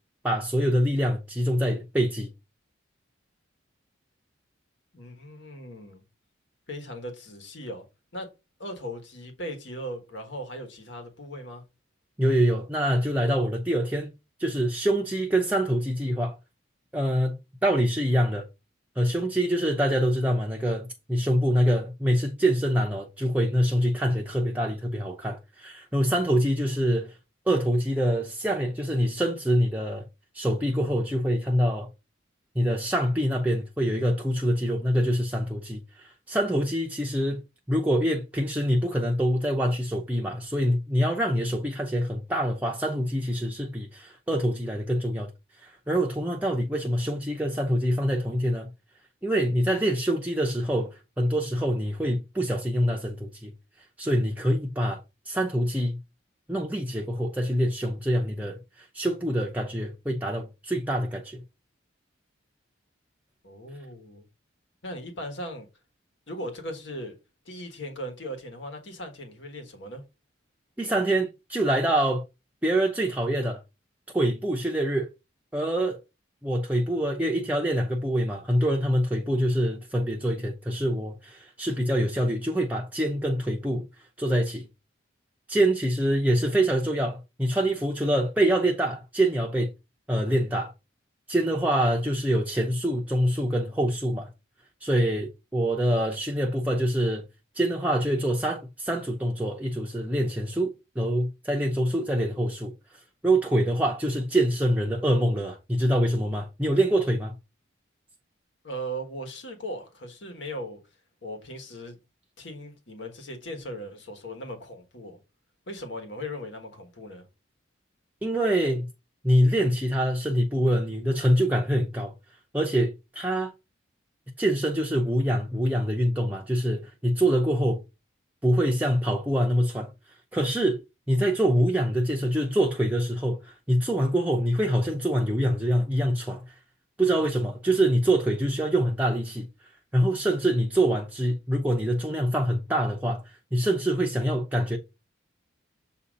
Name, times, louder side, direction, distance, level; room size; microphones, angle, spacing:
voice 1, 0.2-2.3 12.2-14.1 14.4-16.4 16.9-18.5 19.0-27.2 27.5-30.1 30.3-31.9 32.5-37.4 37.7-45.3 45.6-48.7 49.2-53.5 54.0-56.0 56.5-61.4 70.8-72.2 72.6-73.6 74.1-75.1 75.5-76.0 76.4-84.7 85.5-89.7 90.1-90.7 91.3-94.3 94.8-97.3 97.5-107.4 118.2-118.9 119.2-122.1 122.5-123.5 124.4-127.8 128.4-130.8 131.1-136.6 137.0-144.8, equal, 10° right, 0.6 m, -25 dB
voice 2, 4.9-6.0 6.7-7.8 8.1-8.3 8.6-11.6 63.4-64.2 64.8-65.7 66.3-67.2 67.4-70.0 108.6-110.8 111.2-112.0 112.4-115.2 115.7-117.3, equal, 70° left, 1.4 m, -38 dB
7.4 x 2.8 x 5.1 m
head